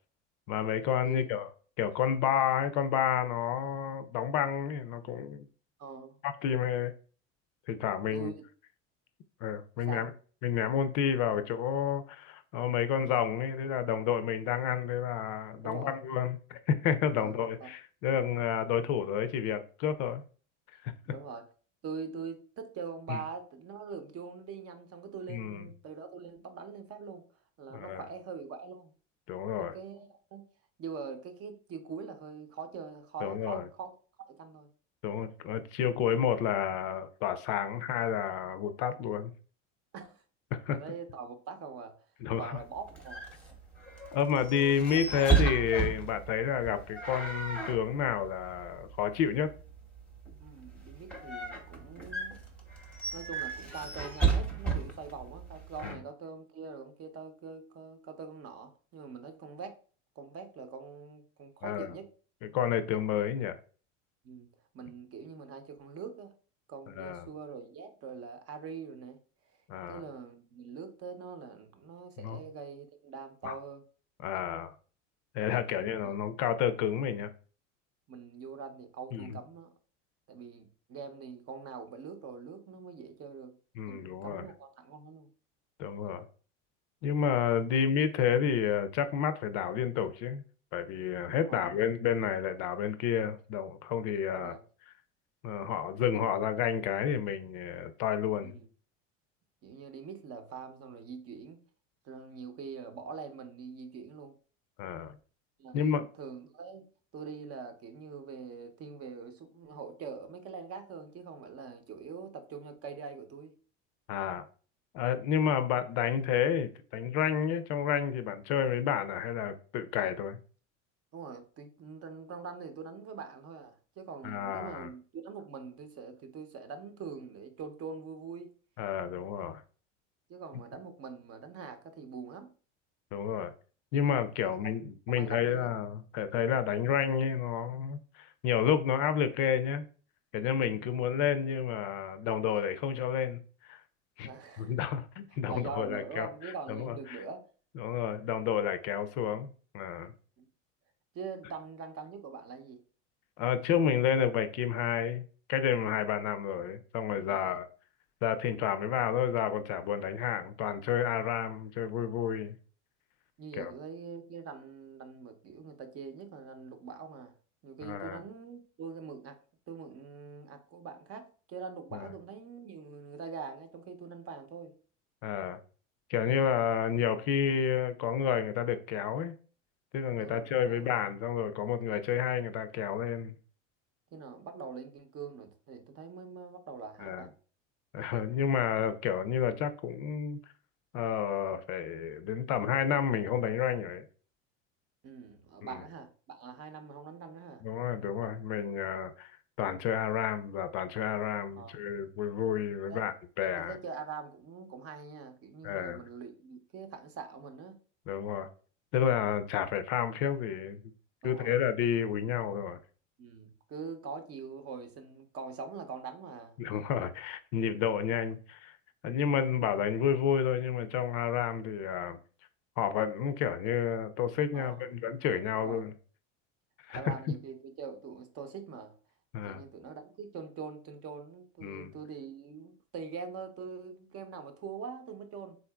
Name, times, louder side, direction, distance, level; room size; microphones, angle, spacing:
voice 1, 0.5-1.5 1.8-5.5 6.2-6.9 7.7-8.3 9.4-10.1 10.4-20.2 20.8-20.9 23.1-23.2 25.3-25.6 27.7-28.0 29.3-29.7 33.2-33.7 35.0-39.3 40.5-40.8 42.2-42.6 44.1-49.5 55.8-56.0 61.6-61.9 62.4-63.6 67.0-67.2 69.7-70.0 72.2-72.4 73.4-73.6 74.2-74.7 75.3-77.3 79.1-79.4 83.8-84.4 85.8-86.3 87.0-90.4 90.7-94.5 95.4-98.6 104.8-105.2 105.7-106.0 114.1-114.4 114.9-120.4 124.2-124.9 128.8-129.6 133.1-133.5 133.9-139.8 140.3-143.4 143.7-143.8 144.2-144.3 144.6-146.3 146.7-147.2 147.8-150.1 153.4-157.7 158.2-162.6 163.6-163.7 167.8-168.2 171.9-172.1 175.2-175.6 176.1-179.3 179.9-183.4 187.0-187.3 187.9-190.4 190.9-194.0 195.6-195.8 197.6-199.3 199.6-203.8 205.6-206.0 208.1-208.5 208.9-210.8 211.2-212.8 216.6-218.8 219.0-222.2 222.8-225.9 226.9-227.1 229.3-229.6 231.6-231.9, left 9 dB, 55° left, 0.5 m, -30 dB
voice 2, 5.8-6.2 8.1-8.3 9.9-10.1 15.6-15.9 17.2-17.7 21.0-21.4 21.8-27.2 27.6-28.9 29.6-30.5 30.8-33.9 34.3-34.7 37.7-37.9 39.9-40.2 40.7-41.9 42.4-43.2 50.4-52.4 53.1-59.8 60.2-62.1 64.2-64.5 64.7-66.3 66.7-69.2 69.9-73.8 75.4-76.1 78.1-79.7 80.3-83.5 83.9-85.3 91.4-91.8 94.3-94.6 98.4-98.7 99.6-101.6 102.0-104.3 105.6-106.9 107.1-113.5 115.2-115.4 121.1-128.5 130.3-132.5 134.4-134.7 135.1-135.7 140.7-141.0 144.2-144.8 145.3-147.4 150.4-150.5 151.1-152.8 156.5-156.7 157.3-157.6 163.4-167.3 167.6-169.4 169.7-174.7 176.4-176.7 180.2-180.9 184.1-187.3 195.0-197.6 201.6-201.7 202.8-203.0 203.6-207.8 211.2-211.6 213.2-216.6 224.5-224.9 225.5-225.8 226.9-229.0 229.4-235.6, right 5 dB, 40° right, 0.7 m, -43 dB
sound 1, 42.6-55.9, right 5 dB, 5° left, 0.8 m, -34 dB
3.7 x 2.5 x 2.2 m
hypercardioid pair, 85°, 38 cm